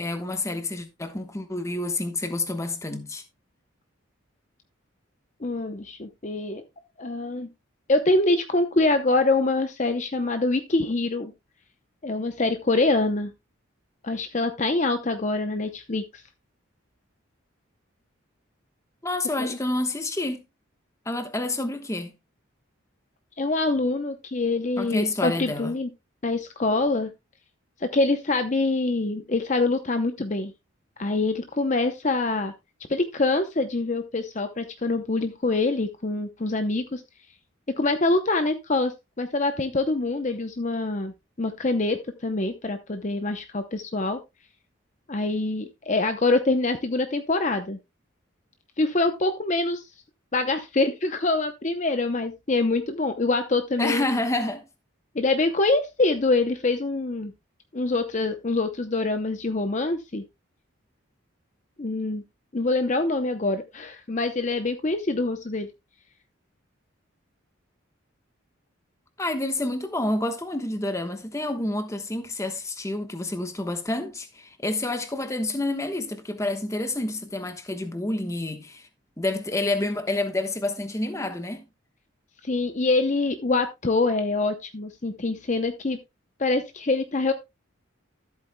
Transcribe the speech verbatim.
É alguma série que você já concluiu, assim, que você gostou bastante? Hum, deixa eu ver. Ah, eu terminei de concluir agora uma série chamada Wiki Hero. É uma série coreana. Acho que ela tá em alta agora na Netflix. Nossa, eu acho que eu não assisti. Ela, ela é sobre o quê? É um aluno que Qual que é a ele história sofre dela? bullying na escola, só que ele sabe, ele sabe lutar muito bem. Aí ele começa, a- tipo, ele cansa de ver o pessoal praticando bullying com ele, com, com os amigos, e começa a lutar na escola, começa a bater em todo mundo, ele usa uma, uma caneta também para poder machucar o pessoal. Aí, é, agora eu terminei a segunda temporada. E foi um pouco menos bagaceiro como a primeira, mas sim, é muito bom. E o ator também, ele é bem conhecido, ele fez um, uns, outras, uns outros doramas de romance. Hum, não vou lembrar o nome agora, mas ele é bem conhecido o rosto dele. Ai, deve ser muito bom. Eu gosto muito de dorama. Você tem algum outro assim que você assistiu, que você gostou bastante? Esse eu acho que eu vou até adicionar na minha lista, porque parece interessante essa temática de bullying e deve, ter- ele é bem, ele é- deve ser bastante animado, né? Sim, e ele, o ator é ótimo, assim, tem cena que parece que ele tá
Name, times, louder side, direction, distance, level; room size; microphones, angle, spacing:
voice 1, 0.0-3.2 19.0-20.4 21.0-22.1 24.8-25.7 53.8-54.6 69.2-78.9 79.2-81.6, left 2 dB, 15° left, 1.1 m, -28 dB
voice 2, 5.4-6.6 7.0-7.5 7.9-11.3 12.0-13.3 14.0-16.2 19.4-19.6 23.4-25.9 26.2-27.1 27.8-30.5 31.0-32.5 32.9-37.0 37.8-44.2 45.1-47.8 48.8-49.9 50.3-54.2 55.1-57.3 57.7-60.2 61.8-62.2 62.5-65.7 82.4-86.0 86.4-87.3, left 2 dB, 35° left, 0.7 m, -25 dB
14.0 x 8.2 x 2.2 m
head